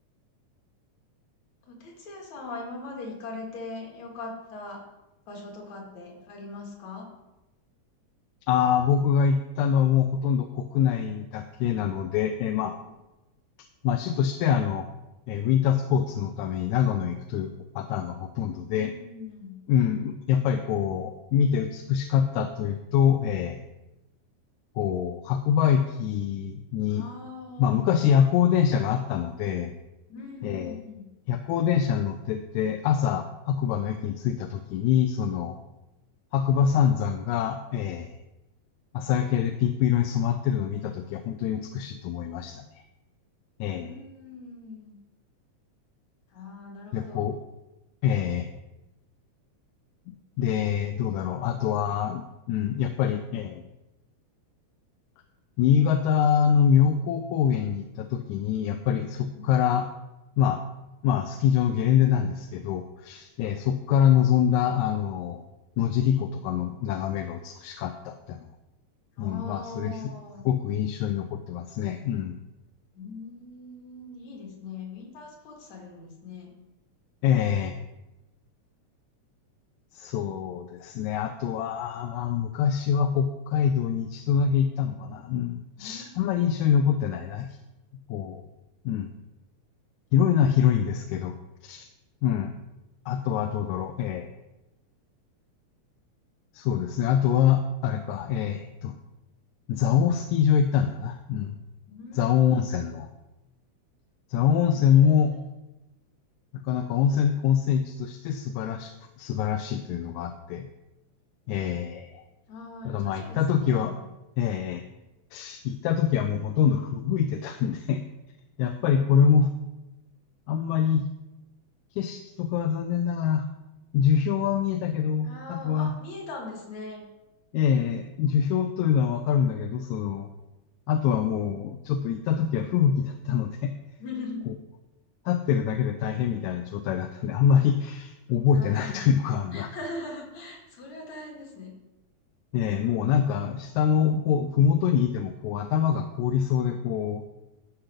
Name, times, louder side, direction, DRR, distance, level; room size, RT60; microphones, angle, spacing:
voice 1, 1.7-4.8 5.3-7.1 18.7-19.6 26.9-28.1 30.1-31.1 43.7-44.9 46.3-47.2 59.3-59.4 69.2-70.5 72.9-76.6 85.8-86.5 101.9-102.3 104.7-105.4 112.5-114.1 118.8-119.1 125.2-127.0 134.0-134.5 138.5-139.0 139.5-141.8, left 3 dB, 70° left, 0 dB, 3.2 m, -40 dB
voice 2, 8.5-12.8 13.8-14.9 15.3-18.9 19.7-23.6 24.8-27.1 27.6-29.7 30.4-30.8 31.3-35.6 36.3-38.1 38.9-42.7 43.6-43.9 46.9-47.4 48.0-48.5 50.1-53.6 55.6-59.9 60.4-60.6 61.0-65.4 65.8-68.5 69.2-70.0 70.5-72.4 77.2-77.7 79.9-87.6 88.1-88.4 88.9-89.1 90.1-91.3 91.6-91.9 92.2-92.5 93.1-94.3 96.5-99.0 99.7-101.6 102.2-103.1 104.3-105.3 106.6-110.7 111.5-112.2 112.9-113.9 114.4-114.8 115.3-118.0 118.6-119.5 120.5-121.1 121.9-123.5 123.9-125.9 127.5-130.3 130.9-133.7 135.3-139.7 142.5-147.2, left 8 dB, 85° left, 7 dB, 2.0 m, -25 dB
11.5 x 5.9 x 5.1 m, 1.0 s
omnidirectional pair, 3.3 m